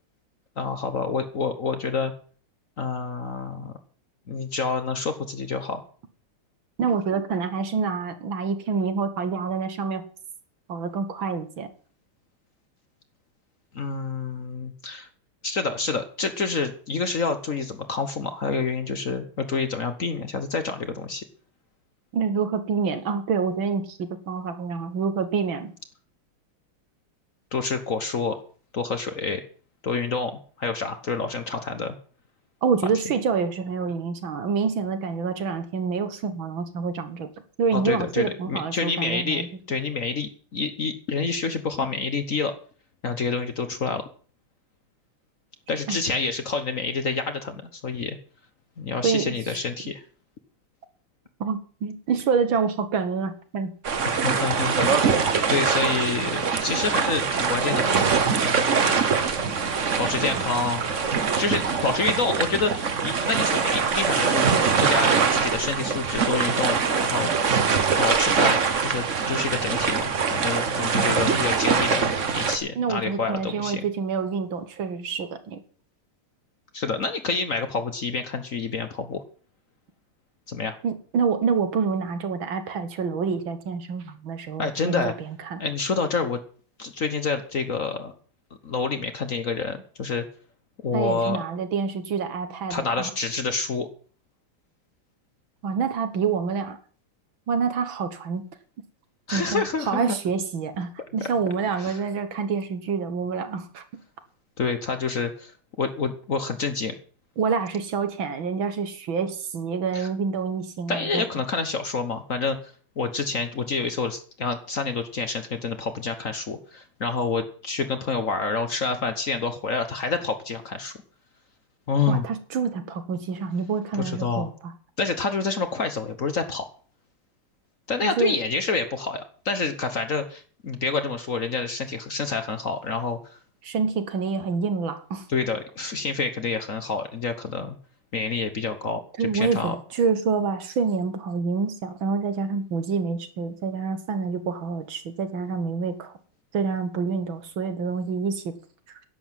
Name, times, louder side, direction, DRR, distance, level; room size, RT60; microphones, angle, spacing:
voice 1, 0.6-2.1 2.8-3.7 4.3-5.8 13.7-15.1 15.4-21.2 27.5-28.4 28.7-29.4 29.8-30.3 30.6-31.9 37.7-42.5 43.0-44.0 45.7-48.2 48.8-50.0 54.0-58.0 58.4-59.0 60.0-60.8 61.3-67.3 67.9-73.8 76.7-79.2 80.5-80.8 84.6-85.1 85.6-86.4 86.8-88.1 88.6-90.2 90.8-91.4 92.7-93.9 99.3-100.2 101.7-102.0 104.6-105.5 105.8-107.0 109.9-110.1 110.9-120.9 121.9-122.2 123.9-124.5 125.0-126.7 127.9-133.4 135.3-137.7 138.1-139.7, left 4 dB, 45° left, 9 dB, 1.3 m, -28 dB
voice 2, 6.8-10.0 10.7-11.7 22.1-25.7 32.6-37.3 37.6-39.5 45.9-46.0 49.0-49.6 51.4-53.7 72.8-75.6 80.8-85.1 85.5-85.7 90.9-93.1 95.6-96.8 97.5-98.4 99.3-103.8 107.4-111.3 122.1-124.7 128.0-128.4 133.6-135.2 139.2-146.1 146.5-148.5, right 5 dB, 70° right, 10 dB, 2.2 m, -27 dB
sound 1, 53.8-72.6, right 5 dB, 40° right, 1.4 m, -23 dB
11.0 x 7.8 x 9.1 m, 0.43 s
omnidirectional pair, 2.3 m